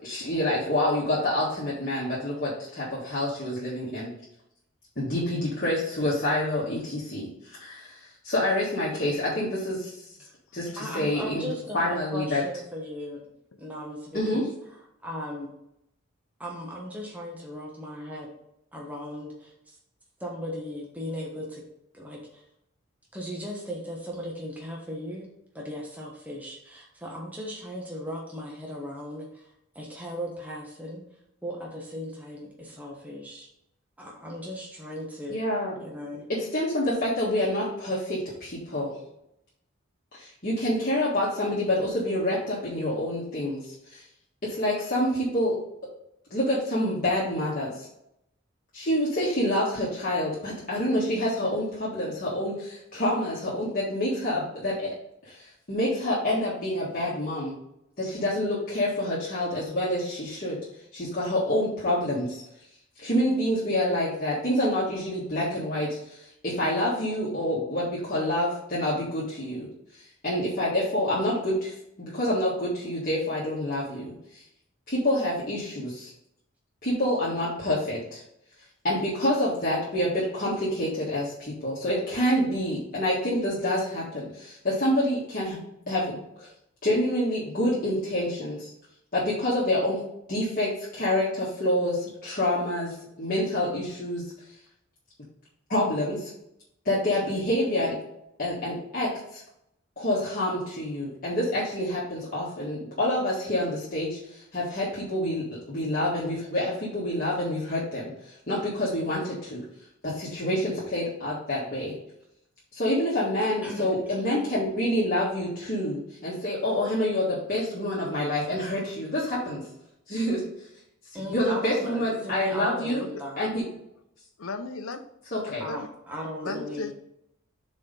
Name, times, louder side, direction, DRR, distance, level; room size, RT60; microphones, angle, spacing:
voice 1, 0.0-4.1 4.9-10.1 10.5-12.4 14.1-14.4 35.3-35.7 36.3-39.0 40.1-44.0 44.4-45.6 46.3-47.9 48.7-54.9 55.2-57.6 58.0-60.6 60.9-62.4 63.0-74.4 74.9-76.1 76.8-78.2 78.8-85.6 85.9-86.5 86.8-88.7 89.1-90.0 90.3-94.2 95.7-96.3 96.8-98.0 98.4-99.4 100.0-109.6 110.0-111.9 112.7-119.7 120.1-120.4 121.3-123.0 123.4-123.6 125.3-125.6, left 1 dB, 40° left, -8 dB, 1.8 m, -27 dB
voice 2, 10.8-13.2 13.6-15.5 16.4-18.3 18.7-19.8 20.2-21.6 21.9-22.4 23.1-25.3 25.5-31.0 31.4-33.5 34.0-35.4 35.7-36.2 113.4-113.8 118.5-118.6 121.1-123.5 125.6-126.9, equal, 5° right, -2 dB, 1.1 m, -37 dB
voice 3, 124.4-125.0 125.7-125.9 126.4-126.9, left 3 dB, 85° left, 9 dB, 0.7 m, -35 dB
6.3 x 4.3 x 5.3 m, 0.78 s
head